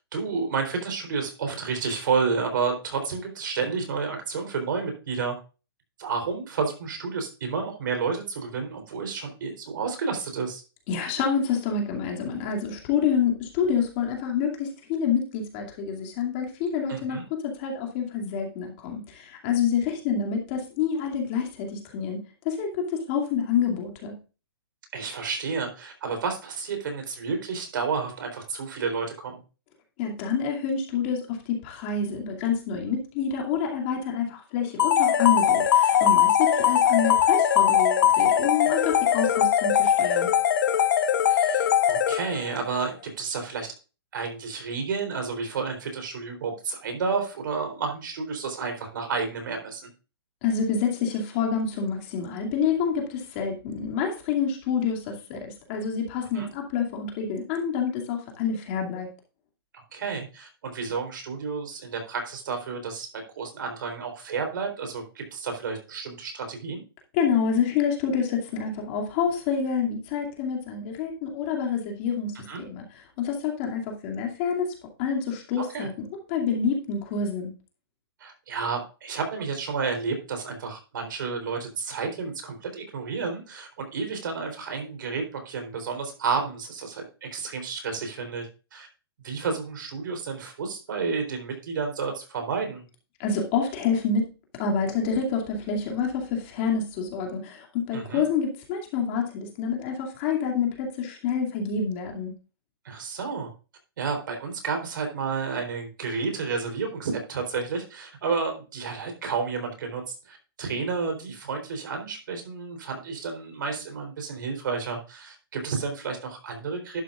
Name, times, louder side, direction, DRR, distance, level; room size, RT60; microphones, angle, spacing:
voice 1, 0.0-5.3 6.0-10.6 16.9-17.2 24.9-29.4 41.3-43.7 44.1-49.9 56.3-56.5 59.7-63.1 63.4-66.8 72.5-72.6 75.7-75.9 78.2-88.9 89.2-92.8 97.9-98.2 102.8-103.5 104.0-117.0, right 5 dB, 55° right, 4 dB, 3.8 m, -31 dB
voice 2, 10.9-22.2 22.4-24.1 30.0-40.3 50.4-59.1 67.1-72.8 73.2-74.7 75.0-77.5 93.2-94.3 94.6-102.3, left 6 dB, 30° left, 1 dB, 2.5 m, -27 dB
sound 1, 34.8-42.6, left 9 dB, 50° left, 1.0 m, -21 dB
11.5 x 11.0 x 2.5 m, 0.33 s
hypercardioid pair, 165°, 13 cm